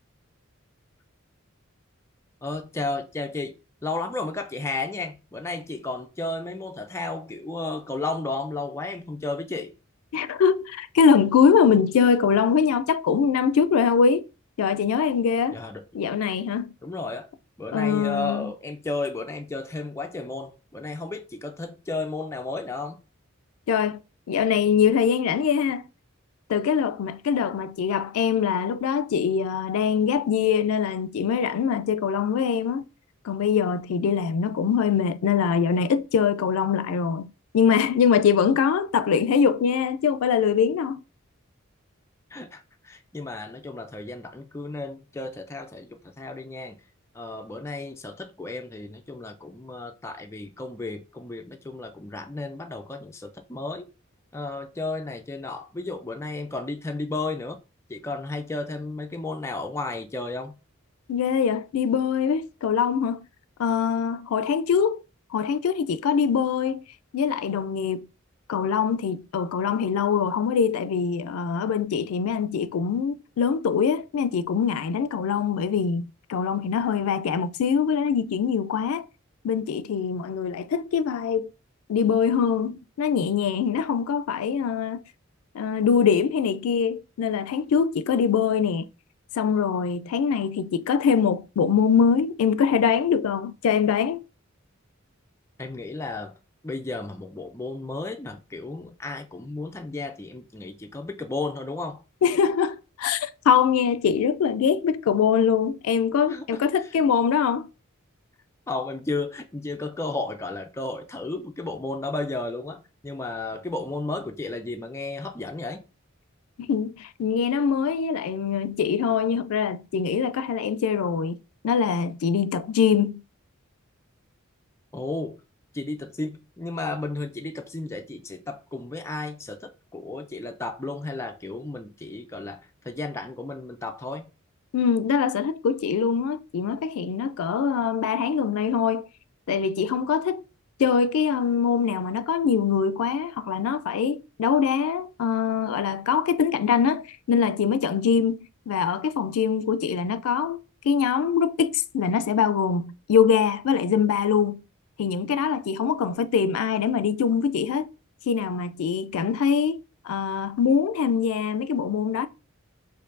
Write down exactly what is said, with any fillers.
Ờ, chào chào chị, lâu lắm rồi mới gặp chị Hà nha. Bữa nay chị còn chơi mấy môn thể thao kiểu ờ, cầu lông đồ không? Lâu quá em không chơi với chị. Cái lần cuối mà mình chơi cầu lông với nhau chắc cũng năm trước rồi ha Quý. Trời ơi, chị nhớ em ghê á. Dạ, đ- Dạo này hả? đúng rồi á. Bữa Ờ, nay ờ, em chơi, bữa nay em chơi thêm quá trời môn. Bữa nay không biết chị có thích chơi môn nào mới nữa không? Trời, dạo này nhiều thời gian rảnh ghê ha. Từ cái đợt mà cái đợt mà chị gặp em là lúc đó chị ờ, đang gap year nên là chị mới rảnh mà chơi cầu lông với em á. Còn bây giờ thì đi làm nó cũng hơi mệt nên là dạo này ít chơi cầu lông lại rồi. Nhưng mà nhưng mà chị vẫn có tập luyện thể dục nha, chứ không phải là lười biếng đâu. Nhưng mà nói chung là thời gian rảnh cứ nên chơi thể thao, thể dục thể thao đi nha. Ờ, bữa nay sở thích của em thì nói chung là cũng ờ, tại vì công việc công việc nói chung là cũng rảnh nên bắt đầu có những sở thích mới. Ờ, chơi này chơi nọ, ví dụ bữa nay em còn đi thêm đi bơi nữa. Chị còn hay chơi thêm mấy cái môn nào ở ngoài trời không? Ghê vậy, đi bơi với cầu lông hả? Ờ, hồi tháng trước, hồi tháng trước thì chỉ có đi bơi với lại đồng nghiệp. Cầu lông thì ở cầu lông thì lâu rồi không có đi tại vì ờ, ở bên chị thì mấy anh chị cũng lớn tuổi á, mấy anh chị cũng ngại đánh cầu lông bởi vì cầu lông thì nó hơi va chạm một xíu với nó di chuyển nhiều quá. Bên chị thì mọi người lại thích cái vibe đi bơi hơn, nó nhẹ nhàng, nó không có phải ờ, ờ, đua điểm hay này kia nên là tháng trước chỉ có đi bơi nè. Xong rồi tháng này thì chị có thêm một bộ môn mới. Em có thể đoán được không? Cho em đoán. Em nghĩ là bây giờ mà một bộ môn mới mà kiểu ai cũng muốn tham gia thì em nghĩ chỉ có pickleball thôi đúng không? Không nha, chị rất là ghét pickleball luôn. Em có em có thích cái môn đó không? Không, em chưa em chưa có cơ hội gọi là cơ hội thử cái bộ môn đó bao giờ luôn á. Nhưng mà cái bộ môn mới của chị là gì mà nghe hấp dẫn vậy? Nghe nó mới với lại chị thôi. Nhưng thật ra là chị nghĩ là có thể là em chơi rồi. Nó là chị đi tập gym. Ồ, chị đi tập gym, nhưng mà bình thường chị đi tập gym vậy chị sẽ tập cùng với ai? Sở thích của chị là tập luôn hay là kiểu mình chỉ gọi là thời gian rảnh của mình mình tập thôi? Ừ, đó là sở thích của chị luôn á. Chị mới phát hiện nó cỡ uh, ba tháng gần đây thôi. Tại vì chị không có thích chơi cái ờ, môn nào mà nó có nhiều người quá hoặc là nó phải đấu đá, ờ, gọi là có cái tính cạnh tranh á, nên là chị mới chọn gym. Và ở cái phòng gym của chị là nó có cái nhóm group X là nó sẽ bao gồm yoga với lại Zumba luôn. Thì những cái đó là chị không có cần phải tìm ai để mà đi chung với chị hết. Khi nào mà chị cảm thấy ờ, muốn tham gia mấy cái bộ môn đó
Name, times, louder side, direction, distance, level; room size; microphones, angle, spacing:
voice 1, 2.4-9.7 15.5-16.0 16.8-17.3 17.6-23.0 42.3-46.8 47.1-53.9 54.3-57.6 57.9-60.5 95.6-96.3 96.6-102.0 106.3-106.9 108.7-115.8 124.9-125.4 125.7-134.2, left 3 dB, 15° left, 0.3 m, -33 dB
voice 2, 10.1-14.2 14.6-15.6 15.9-16.7 17.7-18.5 23.7-24.0 24.3-25.9 26.5-32.8 33.3-41.0 61.1-63.2 63.6-65.0 65.3-66.8 67.1-68.1 68.5-79.0 79.4-81.5 81.9-85.0 85.5-88.9 89.4-94.2 102.2-107.7 116.6-123.2 134.7-139.1 139.5-140.4 140.8-148.4 148.7-150.6 150.8-154.6 155.0-157.9 158.3-159.8 160.1-162.3, left 7 dB, 90° left, 0.3 m, -23 dB
4.5 x 2.6 x 2.5 m
head